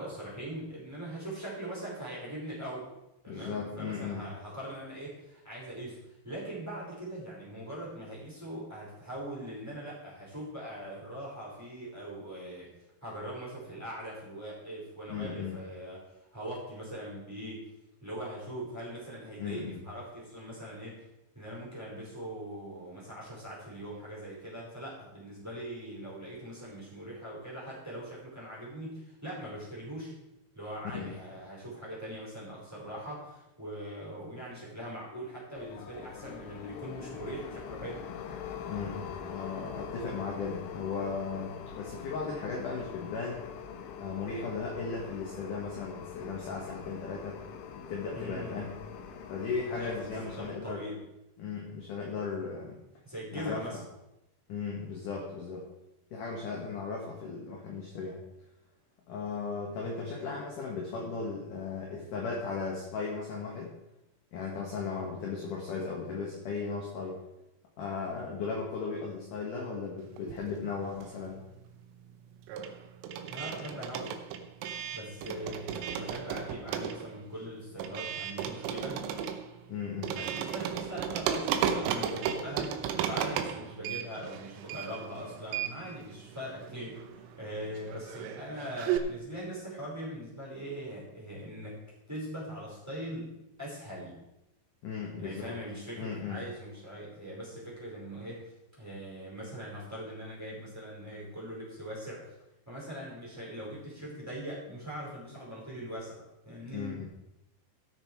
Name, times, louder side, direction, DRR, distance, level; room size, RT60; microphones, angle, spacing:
voice 1, 0.0-2.9 3.2-12.7 13.0-17.7 18.0-21.0 21.3-30.1 30.5-38.0 48.1-48.7 49.7-51.0 53.0-53.8 59.9-60.3 73.3-74.2 74.9-79.1 80.1-91.8 92.1-94.2 95.2-98.4 98.7-102.2 102.7-107.0, right 1 dB, 5° right, -6 dB, 4.3 m, -41 dB
voice 2, 3.3-4.2 15.1-15.6 19.4-19.8 30.9-31.1 38.7-43.4 44.0-47.4 47.7-48.7 49.3-50.8 51.4-52.8 53.3-53.6 54.5-55.7 56.1-58.2 59.1-63.7 64.3-67.2 67.8-71.4 75.2-75.4 79.7-80.1 94.8-95.6 96.0-96.4 106.7-107.1, left 5 dB, 60° left, -2 dB, 2.3 m, -36 dB
sound 1, 35.6-50.6, left 7 dB, 80° left, 3.4 m, -43 dB
sound 2, 70.2-71.4 71.7-89.0, right 8 dB, 85° right, 3.4 m, -35 dB
16.5 x 6.8 x 4.7 m, 0.90 s
omnidirectional pair, 5.7 m